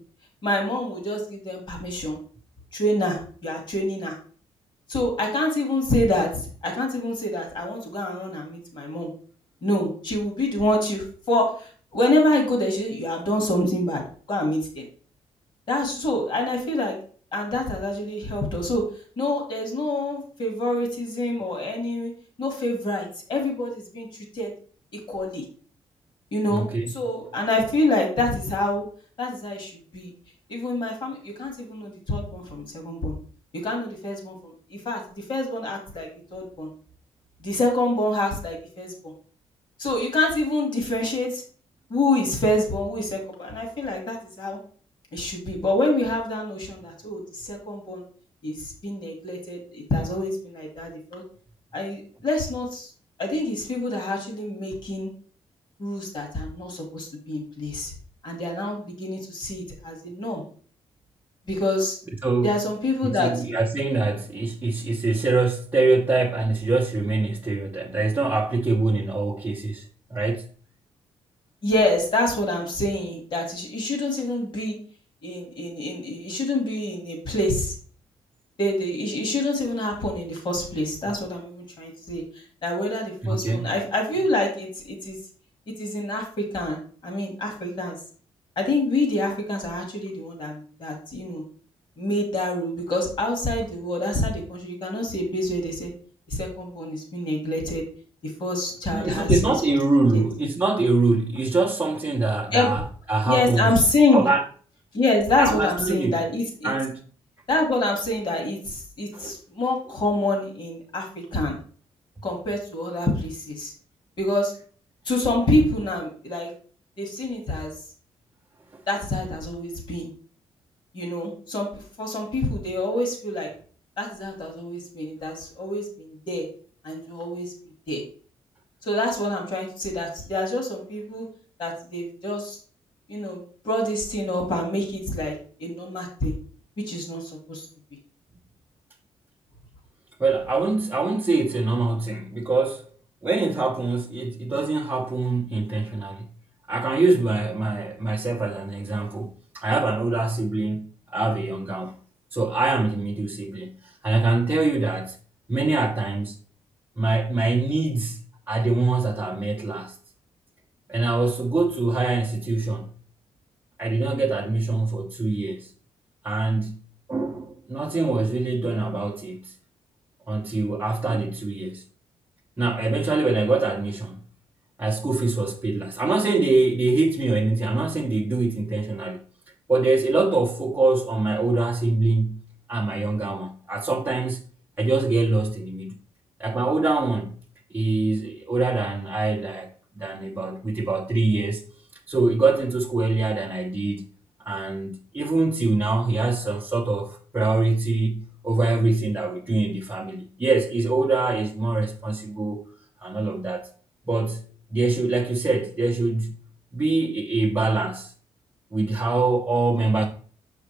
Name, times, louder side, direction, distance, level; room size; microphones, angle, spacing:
voice 1, 0.4-2.2 2.7-4.2 4.9-9.1 9.6-14.0 14.3-14.9 15.7-17.0 17.3-18.8 19.2-22.1 22.4-24.1 24.3-24.5 25.1-25.4 26.3-28.8 29.2-30.1 30.5-33.1 33.6-36.7 37.4-39.1 39.8-41.4 41.9-44.6 45.1-48.0 48.4-51.2 51.7-52.9 53.2-55.1 55.8-57.9 58.2-60.4 61.5-62.0 62.4-63.3 71.6-74.8 75.2-77.7 78.6-85.2 85.8-88.0 88.6-91.4 92.0-95.9 96.3-97.8 98.2-99.8 100.0-100.2 102.5-102.7 103.2-104.3 104.9-106.7 107.5-111.6 112.2-113.7 114.2-114.5 115.1-116.5 117.0-117.7 118.9-120.1 120.9-123.5 124.0-126.5 126.8-127.5 127.9-128.0 128.8-131.2 131.6-132.6 133.1-135.3 135.6-136.3 136.8-137.7, left 1 dB, 50° left, 2.2 m, -26 dB
voice 2, 26.5-26.9 62.2-62.6 63.0-70.5 81.1-81.2 83.2-83.7 98.9-103.7 104.1-104.4 105.4-106.2 106.6-107.0 109.1-109.4 140.2-142.8 143.2-146.3 146.7-152.0 152.3-155.2 155.5-156.3 157.0-160.0 160.9-162.9 163.8-165.7 166.2-166.8 167.1-169.5 170.3-171.8 172.6-174.2 174.8-179.2 179.7-182.4 182.7-184.4 184.8-186.0 186.4-187.4 187.7-189.7 190.0-191.6 192.1-194.0 194.4-202.6 203.0-203.7 204.1-206.4 206.7-208.1 208.7-210.0, right 3 dB, 20° right, 0.8 m, -24 dB
6.7 x 5.0 x 3.3 m
cardioid pair, 125°, 10 cm